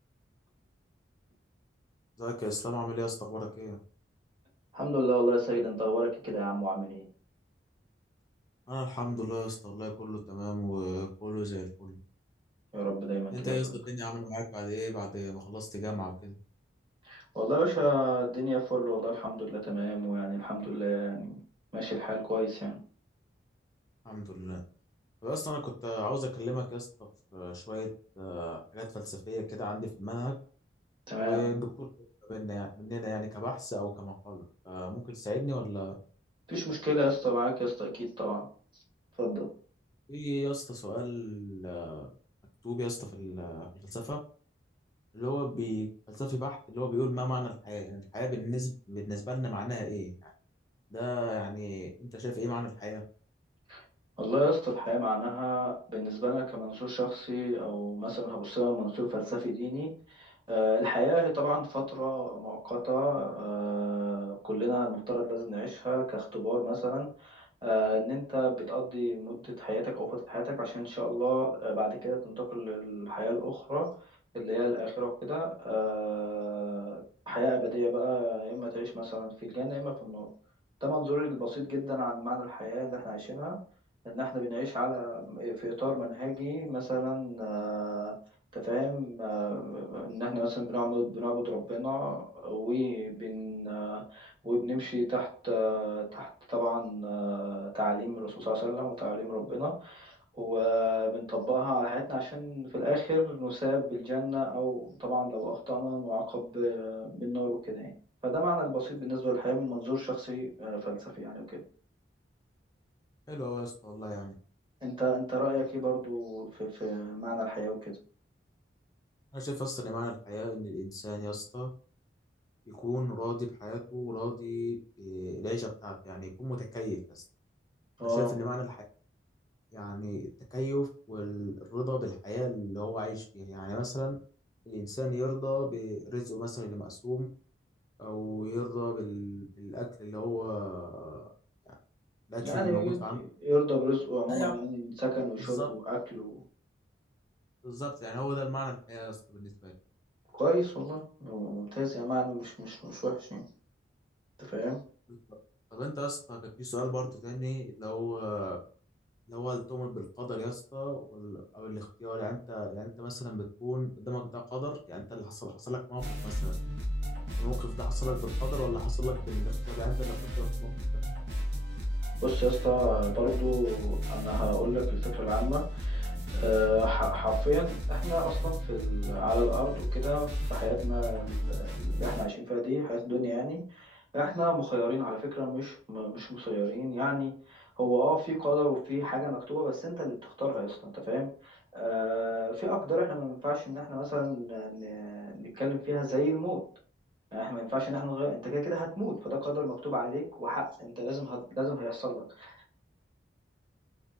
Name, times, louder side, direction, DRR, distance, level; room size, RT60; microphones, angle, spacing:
voice 1, 2.2-3.8 8.7-12.0 13.3-16.4 24.0-24.6 25.2-26.9 27.3-27.9 28.2-30.4 31.2-31.9 32.2-36.0 40.1-42.1 42.6-44.2 45.1-50.3 50.9-53.0 113.3-114.3 119.3-121.7 122.7-127.2 128.0-128.8 129.7-134.2 134.7-137.3 138.0-141.3 141.7-141.8 142.3-143.2 144.3-144.5 145.4-145.7 147.6-149.7 155.7-158.6 159.3-166.6 167.4-170.7, left 1 dB, 20° left, 0 dB, 0.4 m, -36 dB
voice 2, 4.7-7.1 12.7-13.7 17.0-21.4 21.7-22.8 31.1-31.4 36.5-38.5 39.2-39.5 53.7-53.8 54.2-73.9 74.3-77.0 77.3-80.3 80.8-83.6 84.0-88.1 88.5-107.9 108.2-111.6 114.8-118.0 128.0-128.3 142.4-146.3 150.3-153.4 154.5-154.8 172.2-196.6 197.3-202.7, equal, 25° right, -3 dB, 0.9 m, -31 dB
sound 1, 166.0-182.2, equal, 65° right, 0.8 m, -33 dB
2.5 x 2.1 x 2.4 m, 0.42 s
head